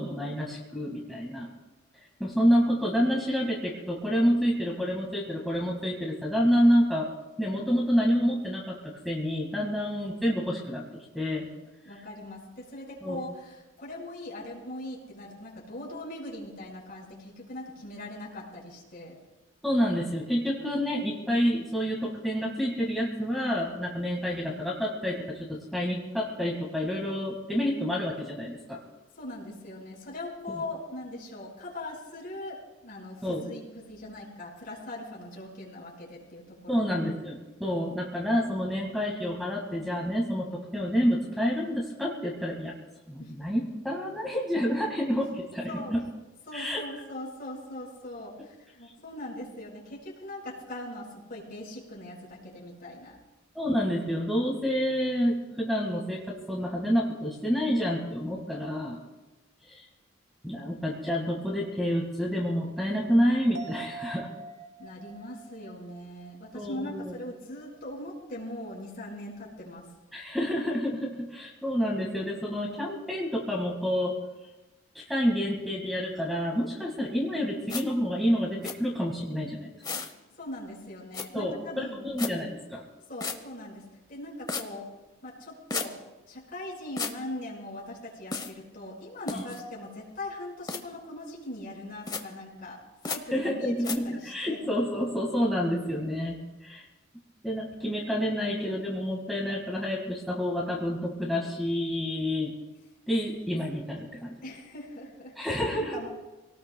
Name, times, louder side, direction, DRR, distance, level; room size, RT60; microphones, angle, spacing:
voice 1, 0.0-1.5 1.9-7.1 7.4-10.8 11.1-11.5 13.0-13.2 19.6-28.8 30.5-30.6 33.2-33.4 36.7-42.7 43.1-46.0 46.5-46.8 53.6-59.0 59.6-59.9 60.4-64.3 66.5-67.1 70.1-74.1 74.9-80.0 81.3-82.8 89.3-89.4 93.3-96.9 97.4-102.5 103.1-104.4 105.4-106.0, equal, ahead, -4 dB, 1.8 m, -28 dB
voice 2, 11.8-19.2 29.2-37.0 43.2-43.3 45.7-46.0 46.5-53.2 64.8-69.9 80.3-82.1 83.1-84.9 85.2-86.0 86.3-94.6 104.4-106.1, left 1 dB, 45° left, -3 dB, 5.2 m, -40 dB
sound 1, 63.5-67.2 67.6-67.7, right 3 dB, 60° right, 1.0 m, -44 dB
sound 2, 77.7-77.8 78.6-78.7 79.8-80.1 81.1-81.3 82.2-82.3 83.2-83.4 84.5-84.6 85.7-85.9 87.0-87.1 88.3-88.5 89.3-89.6 90.7-90.8 92.1-92.2 93.0-93.2 93.8-93.9, left 4 dB, 20° left, 0.9 m, -32 dB
27.5 x 18.5 x 2.3 m, 1.1 s
head